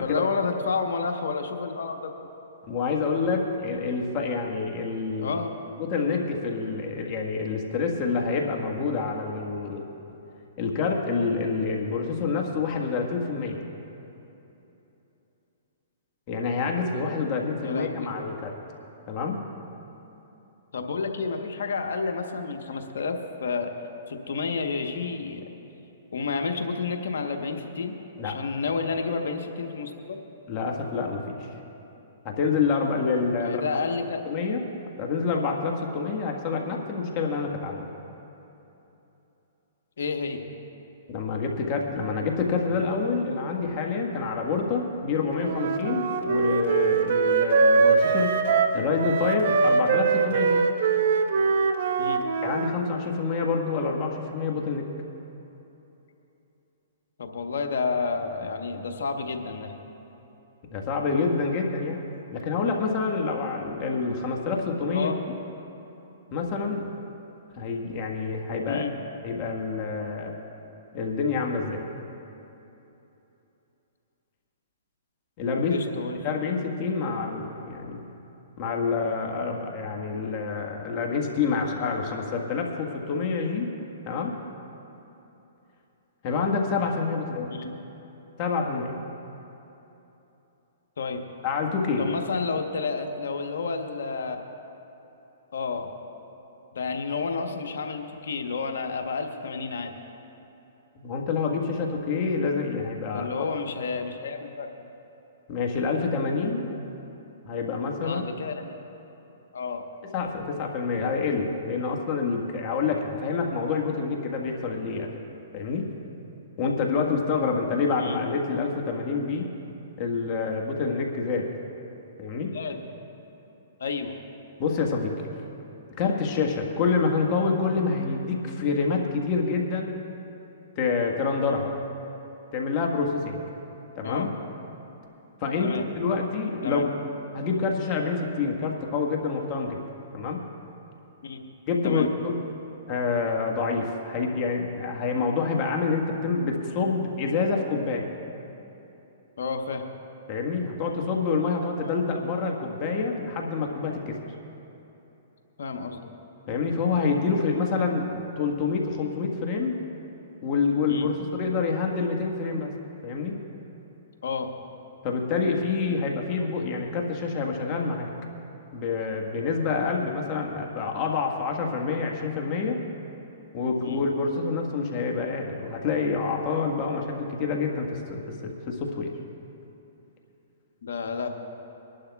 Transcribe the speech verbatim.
الاول انا هدفعهم ولا احول اشوف الحرف ده. وعايز اقول لك الف... يعني البوتل نيك في ال... يعني الاسترس اللي هيبقى موجود على ال... الكارت ال... ال... البروسيسور نفسه واحد وثلاثين في المية، يعني هيعجز في واحد وثلاثين في المية مع الكارت. تمام. طب بقول لك ايه، مفيش حاجه اقل مثلا من خمسة آلاف وستمية جي وما يعملش بوتل نيك مع ال أربعين ستين؟ لا، عشان ناوي ان انا اجيب أربعين ستين في المستقبل. للاسف لا، مفيش. هتنزل ل أربعة آلاف وستمية، هتنزل ل أربعة آلاف وستمية هيحصل لك نفس المشكله اللي انا كانت عندي. ايه هي؟ لما جبت كارت لما انا جبت الكارت ده الاول اللي عندي حاليا كان على بورده بي أربعمية وخمسين والبروسيسور الرايزن خمسة أربعة آلاف وستمية جي، كان عندي خمسة وعشرين في المية برضه ولا أربعة وعشرين في المية بوتل نيك. طب والله ده يعني ده صعب جدا. ده ده صعب جدا جدا يعني. لكن هقول لك مثلا لو ال خمسة آلاف وستمية مثلا هي يعني هيبقى هيبقى الدنيا عامله ازاي؟ ال أربعين ستين مع يعني مع ال يعني ال أربعين ستين مع ال خمسة آلاف وستمية جي، تمام؟ هيبقى عندك سبعة في المية بوتل سبعة في المية. طيب على تو كي. طب مثلا لو التلا... لو اللي هو ال اه ده يعني لو انا اصلا مش هعمل تو كي اللي هو انا ابقى ألف وثمانين عادي. هو انت لو هتجيب شاشه تو كي لازم يعني يبقى اللي هو مش هي... مش هيعمل فرق. ماشي. ال ألف وثمانين هيبقى مثلا اه تسعة في المية هيقل، لان اصلا هقول لك هفهمك موضوع البوتل نيك كده بيحصل ليه يعني، فاهمني؟ وانت دلوقتي مستغرب انت ليه بعد ما قلت لي ال ألف وثمانين بي البوتل نيك زاد، فاهمني؟ ايوه. بص يا صديقي، كارت الشاشه كل ما كان قوي كل ما هيديك فريمات كتير جدا ترندرها تعمل لها بروسيسنج، تمام؟ فانت دلوقتي لو هجيب كارت شاشه أربعين ستين كارت قوي جدا محترم جدا، تمام؟ جبت بروسيسور آه ضعيف، هي يعني هي الموضوع هيبقى عامل ان انت بتصب ازازه في كوبايه. اه فاهم. فاهمني؟ هتقعد تصب والميه هتقعد تدلدق بره الكوبايه لحد ما الكوبايه تتكسر. فاهم قصدك. فاهمني؟ فهو هيديله في مثلا تلتمية خمسمية فريم والبروسيسور يقدر يهندل ميتين فريم بس، فاهمني؟ اه. فبالتالي في هيبقى في يعني كارت الشاشه هيبقى شغال معاك بنسبه اقل، مثلا اضعف عشرة في المية عشرين في المية، والبروسيسور نفسه مش هيبقى قادر، وهتلاقي اعطال بقى ومشاكل كتيره جدا في السوفت وير. ده لا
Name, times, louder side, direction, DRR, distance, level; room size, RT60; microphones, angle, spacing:
voice 1, 0.0-2.3 5.2-5.6 17.6-18.1 20.7-23.7 24.1-25.5 26.1-28.0 28.2-30.2 33.4-34.2 36.5-36.6 40.0-40.4 52.0-52.3 57.2-59.7 64.9-65.2 68.7-69.0 75.7-76.2 87.5-87.7 91.0-91.2 92.0-94.4 95.5-95.9 96.7-100.0 103.1-104.7 108.0-108.7 109.5-109.8 118.0-118.2 122.5-122.8 123.8-124.1 134.0-134.3 135.6-135.9 136.6-136.8 141.2-141.5 141.8-142.1 149.4-149.8 151.8-151.9 155.6-156.1 160.9-161.1 164.2-164.5 173.8-174.0 180.8-181.3, left 4 dB, 75° left, 4 dB, 1.1 m, -30 dB
voice 2, 2.7-5.4 5.8-9.8 10.6-13.6 16.3-18.5 19.1-19.4 28.2-28.4 30.5-31.5 32.2-33.6 34.3-34.6 35.0-37.9 41.1-48.3 48.7-50.6 52.4-54.8 60.7-62.0 62.3-65.1 66.3-66.9 67.5-68.8 69.2-70.4 70.9-71.9 75.4-75.8 76.2-78.0 78.6-83.7 84.1-84.3 86.2-87.5 88.4-88.9 91.4-92.0 101.0-103.5 105.5-106.7 107.4-108.2 110.1-115.1 115.5-115.8 116.6-119.5 120.0-121.5 122.2-122.5 124.6-125.1 126.0-130.0 130.8-131.7 132.5-133.4 133.9-134.3 135.4-136.8 137.3-139.8 140.1-140.4 141.7-142.4 142.9-148.1 150.3-154.2 156.5-159.8 160.4-162.7 163.0-163.4 165.0-168.1 168.7-172.8 173.5-179.1, left 4 dB, 40° left, 1 dB, 1.4 m, -27 dB
Wind instrument woodwind instrument, 45.4-52.7, right 5 dB, 60° right, 0.8 m, -22 dB
25.5 x 11.5 x 2.4 m, 3.0 s
hypercardioid pair, 135°, 0 cm